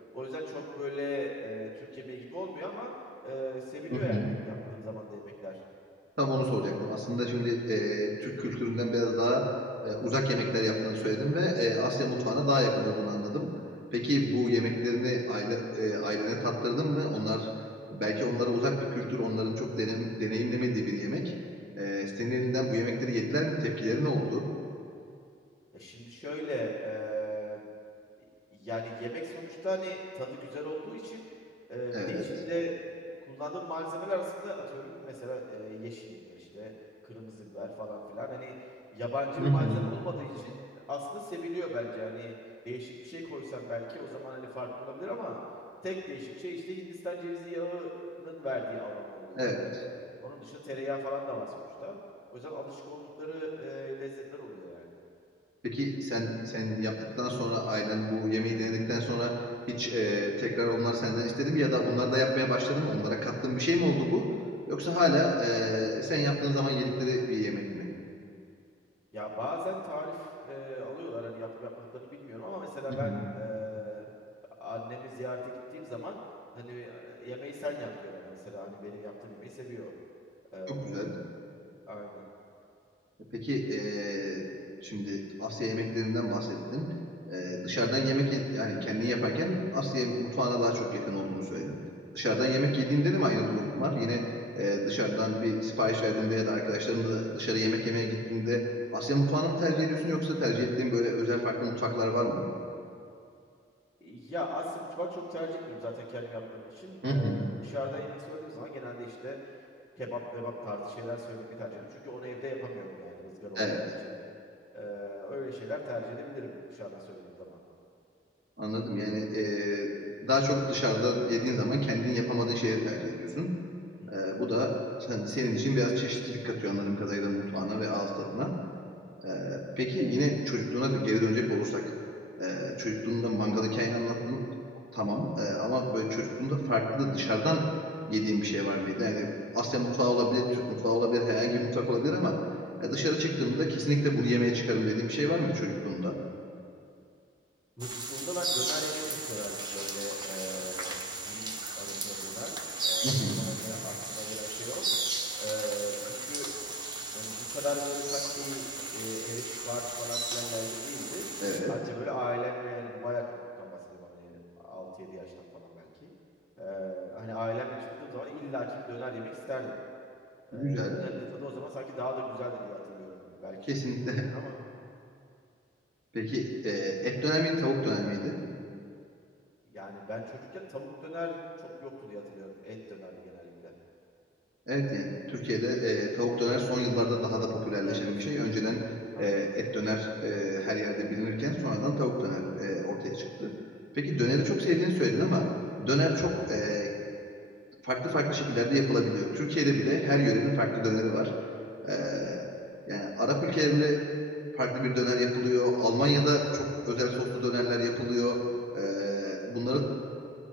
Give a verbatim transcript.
O yüzden çok böyle, eee, Türk yemeği gibi olmuyor ama, eee, Hı seviliyor yani hı. yaptığım zaman da yemekler. Tam onu soracaktım. Aslında şimdi, eee, Türk kültüründen biraz daha, eee, uzak yemekler yaptığını söyledin ve, eee, Asya mutfağına daha yakın olduğunu anladım. Peki bu yemeklerini aile eee, ailene tattırdın mı? Onlar belki onlara uzak bir kültür, onların çok denem deneyimlemediği bir yemek. Eee, senin elinden bu yemekleri yediler mi? Tepkileri ne oldu? E, şimdi şöyle, eee, yani yemek sonuçta, hani, tadı güzel olduğu için, eee, bir de Evet. içinde kullandığım malzemeler arasında atıyorum mesela, eee, yeşil biber, işte, kırmızı biber falan filan, hani, yabancı Hı bir malzeme hı. olmadığı için aslında seviliyor bence. Hani, değişik bir şey koysam belki o zaman, hani, farklı olabilir ama tek değişik şey, işte, Hindistan cevizi yağının verdiği aroma oluyor. Evet. Onun dışında tereyağı falan da var sonuçta. O yüzden alışık oldukları, eee, lezzetler oluyor yani. Peki sen sen yaptıktan sonra ailen bu yemeği denedikten sonra hiç, eee, tekrar onlar senden istedi mi ya da onlar da yapmaya başladı mı? Onlara kattığın bir şey mi oldu bu? Yoksa hâlâ, eee, sen yaptığın zaman yedikleri bir yemek mi? Ya, bazen tarif, eee, alıyorlar, hani, yapıp yapmadıklarını bilmiyorum ama mesela Hı ben, hı. eee, annemi ziyarete gittiğim zaman, hani, eee, "Yemeği sen yap." diyor bana mesela. Hani, benim yaptığım yemeği seviyor. Çok Eee, güzel. aynen. Peki, eee, şimdi Asya yemeklerinden bahsettin. Eee, dışarıdan yemek ye yani kendin yaparken Asya mutfağına daha çok yakın olduğunu söyledin. Dışarıdan yemek yediğinde de mi aynı durum var? Yine, eee, dışarıdan bir sipariş verdiğinde ya da arkadaşlarınla dışarı yemek yemeye gittiğinde Asya mutfağını mı tercih ediyorsun yoksa tercih ettiğin böyle özel farklı mutfaklar var mı? Ya, Asya mutfağı çok tercih etmiyorum zaten kendim yaptığım için. Hı hı. Eee, dışarıda yemek söylediğim zaman genelde, işte, kebap mebap tarzı şeyler söylemeyi tercih ediyorum. Çünkü onu evde yapamıyorum yani ızgara olmadığı Evet. için. Eee, öyle şeyler tercih edebilirim dışarıdan söylediğim zaman. Anladım. Yani, eee, daha çok dışarıda yediğin zaman kendin yapamadığın şeyleri tercih ediyorsun. Hı Eee, hı. bu da sen senin için biraz çeşitlilik katıyor anladığım kadarıyla mutfağına ve ağız tadına. Eee, peki yine çocukluğuna bir geri dönecek olursak, eee, çocukluğunda mangal hikâyeni anlattın, tamam, eee, ama böyle çocukluğunda farklı dışarıdan yediğin bir şey var mıydı? Yani Asya mutfağı olabilir, Türk mutfağı olabilir, herhangi bir mutfak olabilir ama, eee, dışarı çıktığımda kesinlikle bunu yemeye çıkarım dediğin bir şey var mıydı çocukluğunda? Çocukluğumda ben döner yemeyi çok severdim. Böyle, eee, ciğer arasında döner. Hı Eee, şu an, hı. hani, aklıma gelen şey o. Eee, çünkü, hani, bu kadar böyle sanki, eee, eve sipariş falan filan yaygın değildi. Evet. Anca böyle ailemle, yani, bayağı çocukluktan bahsediyorum, hani, altı yedi yaştan falan belki. Eee, hani, ailemle çıktığım zaman illaki bir döner yemek isterdim. Eee, Güzel. dönerin de tadı o zaman sanki daha da güzeldi diye hatırlıyorum. Belki Kesinlikle. bilmiyorum ama. Peki, eee, et döner miydi, tavuk döner miydi? Yani, ben çocukken tavuk döner çok yoktu diye hatırlıyorum. Et dönerdi genellikle. Evet, yani Türkiye'de, eee, tavuk döner son yıllarda daha da popülerleşen bir Evet. şey. Önceden, eee, Aynen. et döner, eee, her yerde bilinirken sonradan tavuk döner, eee, ortaya çıktı. Peki döneri çok sevdiğini söyledin ama döner çok, eee, farklı farklı şekillerde yapılabiliyor. Türkiye'de bile her yörenin farklı döneri var. Eee, yani Arap ülkelerinde farklı bir döner yapılıyor. Almanya'da çok özel soslu dönerler yapılıyor. Eee, bunları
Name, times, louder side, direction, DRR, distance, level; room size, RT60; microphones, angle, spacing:
voice 1, 0.1-2.9 3.2-5.6 25.7-27.6 28.5-31.2 31.7-32.7 33.3-36.7 37.0-40.6 40.9-42.3 42.6-45.4 45.8-49.6 49.8-49.9 50.2-52.0 52.3-54.8 69.1-74.1 74.6-76.2 76.5-79.9 80.5-81.3 81.9-82.2 87.5-87.8 92.5-92.7 104.0-109.4 110.0-113.9 114.7-117.6 124.0-124.3 129.9-130.3 147.8-152.6 152.8-154.8 155.4-156.5 157.1-158.6 158.9-161.2 161.7-164.4 164.7-166.1 166.6-169.8 170.5-173.7 174.0-174.6 179.7-183.7 187.8-188.1 189.1-189.3 193.1-193.3 200.1-200.4, equal, ahead, -9 dB, 1.5 m, -38 dB
voice 2, 3.9-4.3 6.2-9.5 9.8-13.6 13.9-17.5 17.9-21.3 21.7-24.5 31.9-32.3 39.4-39.8 49.4-49.8 55.6-64.3 64.7-67.9 72.9-73.2 80.7-81.2 83.3-84.5 84.8-86.9 87.3-91.8 92.1-98.7 98.9-102.4 107.0-107.4 113.6-113.8 118.6-120.0 120.2-123.5 124.1-124.7 125.1-128.6 129.2-131.9 132.4-134.4 134.9-137.7 138.1-142.4 142.8-146.2 153.0-153.4 161.4-161.7 170.5-171.0 173.7-174.3 176.1-178.4 184.7-188.9 189.2-193.6 193.9-195.5 195.8-197.0 197.8-201.3 201.8-202.5 202.9-204.0 204.5-208.4 208.7-209.8, left 1 dB, 65° right, -2 dB, 2.0 m, -29 dB
sound 1, 147.8-161.6, right 3 dB, 25° right, 0.6 m, -36 dB
18.0 x 11.5 x 3.1 m, 2.4 s
head